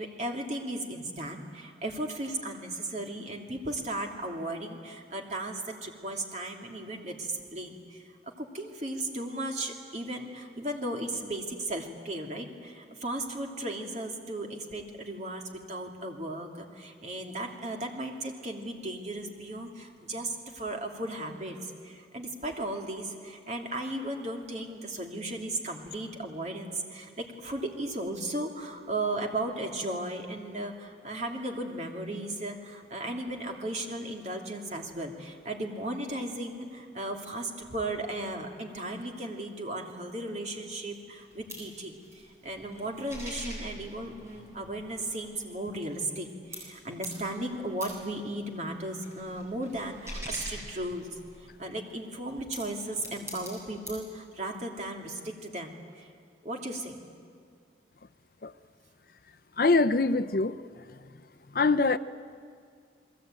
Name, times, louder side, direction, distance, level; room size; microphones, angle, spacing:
voice 1, 0.0-8.0 8.4-51.1 51.4-56.1 56.4-57.0, right 1 dB, 40° right, 2.8 m, -36 dB
sound 1, 41.2-46.3 46.5-51.5 52.2-54.1, equal, 15° right, 7.7 m, -44 dB
voice 2, 59.6-60.6 61.5-62.0, left 3 dB, 55° left, 0.6 m, -23 dB
29.5 x 21.5 x 9.0 m
head